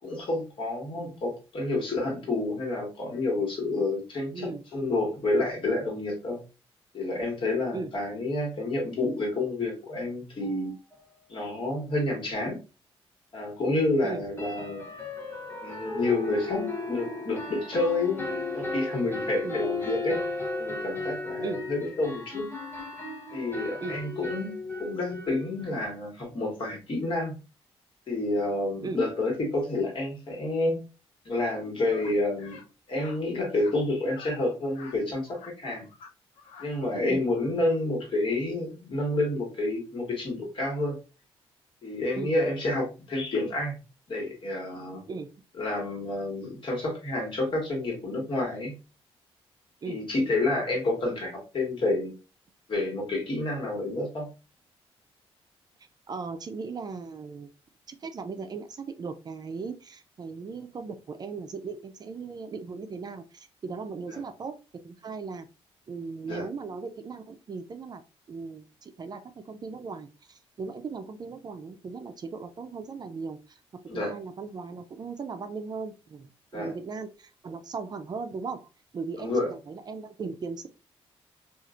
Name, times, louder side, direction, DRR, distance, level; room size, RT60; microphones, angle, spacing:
voice 1, 0.0-6.4 6.9-10.7 11.3-12.6 13.3-14.8 15.6-18.2 18.5-20.2 20.6-22.5 23.3-27.3 28.1-30.8 31.2-32.6 32.9-35.9 36.6-41.0 41.8-43.7 44.1-45.0 45.6-48.7 49.8-52.1 52.7-54.3 64.1-64.2 66.3-66.5 73.9-74.1 76.5-76.7 79.2-79.5, left 2 dB, 55° left, -1 dB, 1.4 m, -29 dB
voice 2, 4.3-4.6 7.7-7.9 14.0-14.2 19.4-19.6 21.4-21.6 23.8-24.0 28.8-29.0 37.1-37.2 42.1-42.3 45.1-45.3 49.8-50.0 56.1-57.5 57.9-64.5 64.8-65.5 65.9-68.0 68.3-69.2 69.5-73.6 73.9-78.7 78.9-80.7, right 4 dB, 40° right, 7 dB, 0.4 m, -37 dB
sound 1, 10.4-10.5 10.9-11.1 11.4-11.5 14.4-25.8, left 3 dB, 25° left, 1.2 m, -35 dB
sound 2, 31.9-32.1 32.4-32.6 32.9-33.2 33.5-33.7 34.1-34.3 34.7-35.0 35.3-35.5 35.8-36.1 36.3-36.7, left 5 dB, 90° left, 0.6 m, -47 dB
3.0 x 2.4 x 2.4 m, 0.31 s
cardioid pair, 85°, 11 cm